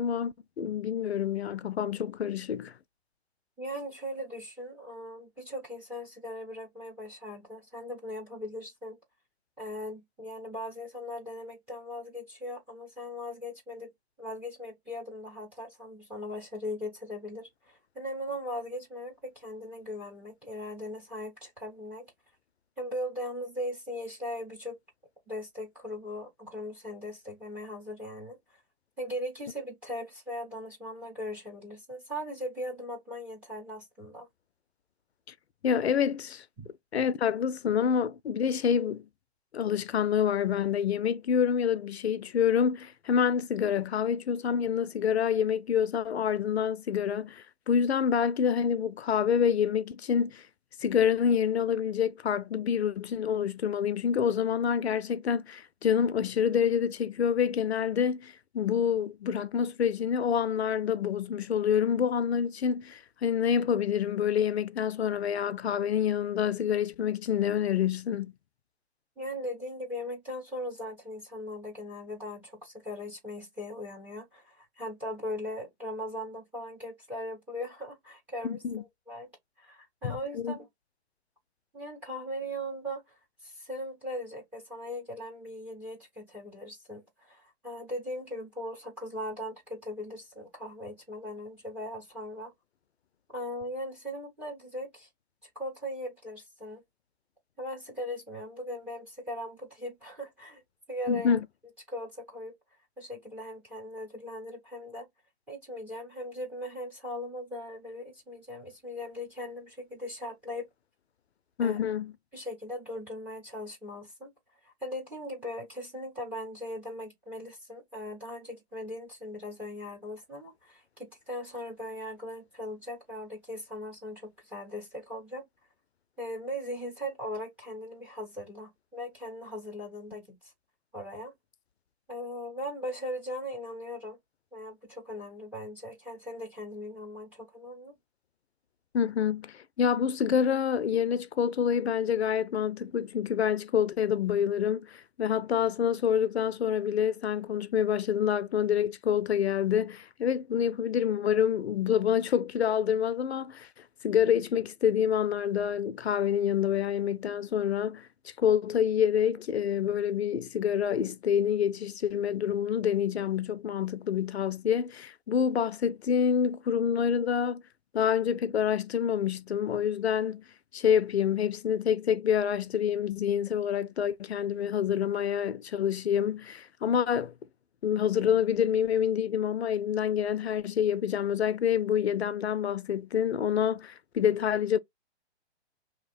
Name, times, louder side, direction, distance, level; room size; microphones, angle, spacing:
voice 1, 0.0-2.7 35.6-36.4 36.9-39.0 39.5-50.4 50.8-68.4 78.4-78.8 80.0-80.6 101.1-101.4 111.6-112.1 138.9-153.7 154.0-167.6 167.9-170.4 170.7-177.3 177.8-184.8, left 8 dB, 70° left, 0.5 m, -27 dB
voice 2, 3.6-9.0 9.6-13.9 14.2-22.1 22.8-24.8 25.3-28.4 29.0-34.3 36.6-36.7 69.2-78.6 79.1-79.3 79.6-80.6 81.7-83.0 83.4-92.5 93.3-95.1 95.6-96.8 97.6-100.6 100.9-101.4 101.9-102.5 103.0-105.1 105.5-110.7 111.6-111.8 112.3-114.3 114.6-125.5 126.2-130.4 130.9-131.3 132.1-134.2 134.5-137.9, left 1 dB, 5° right, 0.5 m, -39 dB
2.8 x 2.8 x 4.0 m
figure-of-eight pair, 135°, 33 cm